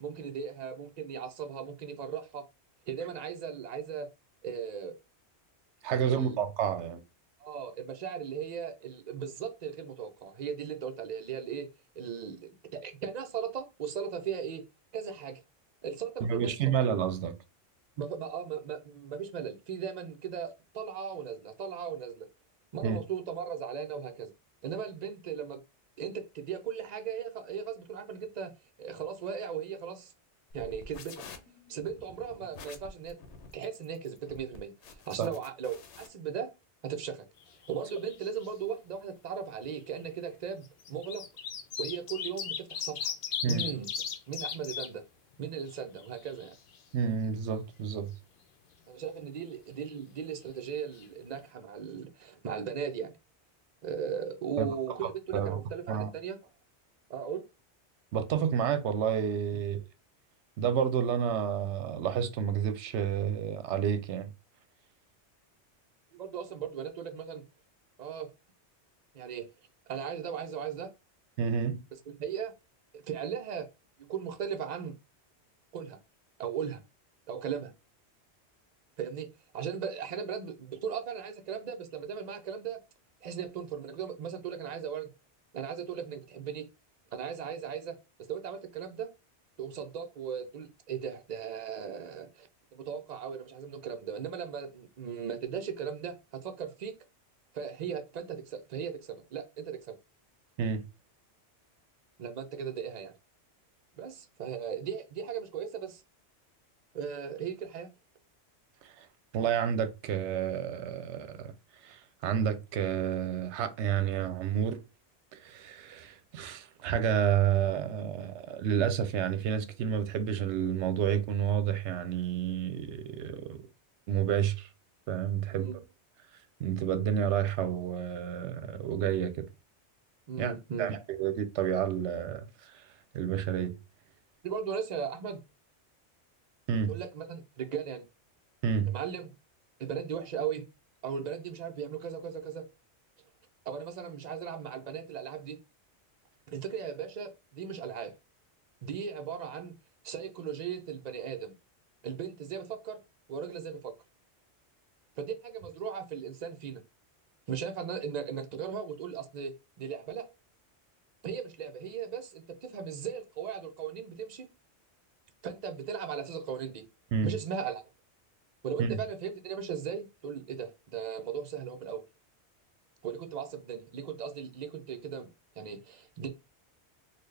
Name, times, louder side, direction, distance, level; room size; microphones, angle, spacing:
voice 1, 0.0-2.4 2.9-4.1 4.4-5.0 5.9-6.4 7.4-11.7 12.0-14.6 14.9-15.4 15.8-16.8 18.0-22.3 22.7-24.3 24.6-25.6 26.0-28.5 28.8-30.1 30.5-31.2 31.7-33.2 33.5-34.7 35.1-36.5 36.8-37.3 37.7-41.2 41.8-43.1 43.5-43.9 44.3-45.0 45.4-46.5 48.9-53.1 53.8-56.4 57.1-57.4 66.1-67.4 68.0-68.3 69.1-69.5 69.9-70.9 71.9-72.5 72.9-73.7 74.1-74.9 75.7-76.0 76.4-76.8 77.3-77.7 79.0-79.3 79.5-82.8 83.2-85.1 85.5-86.7 87.1-88.0 88.3-89.1 89.6-96.9 97.5-99.9 102.2-103.1 104.0-106.0 106.9-107.9 125.5-125.8 130.3-131.0 134.4-135.4 136.9-138.0 138.9-139.3 139.8-140.7 141.0-142.7 143.7-145.6 146.5-148.1 148.8-149.7 150.0-151.5 152.0-153.0 153.3-153.9 155.2-156.8 157.5-160.3 161.2-164.5 165.4-166.9 167.2-167.8 168.6-172.0 173.0-175.3 175.6-176.3, right 7 dB, 50° right, 0.5 m, -37 dB
voice 2, 5.8-7.0 16.2-17.3 22.8-23.0 35.2-35.3 43.4-43.7 46.9-48.1 54.6-54.7 55.3-55.6 55.9-56.1 58.1-59.8 60.6-64.3 71.4-71.8 100.6-100.9 108.8-109.1 109.3-111.5 111.8-114.8 115.3-123.6 124.1-124.7 125.1-125.7 126.6-129.5 130.4-130.5 130.8-132.9 133.1-133.8 136.7-136.9 138.6-138.9 167.1-167.3 168.8-169.0, right 8 dB, 80° right, 0.9 m, -30 dB
sound 1, 30.5-36.1, left 5 dB, 80° left, 1.0 m, -49 dB
sound 2, 37.4-38.2 38.4-38.5 39.6-39.8 40.7-44.9 45.3-45.4 45.7-46.8 50.6-50.7 51.0-51.1, left 7 dB, 60° left, 0.6 m, -36 dB
4.0 x 2.2 x 3.2 m
omnidirectional pair, 1.2 m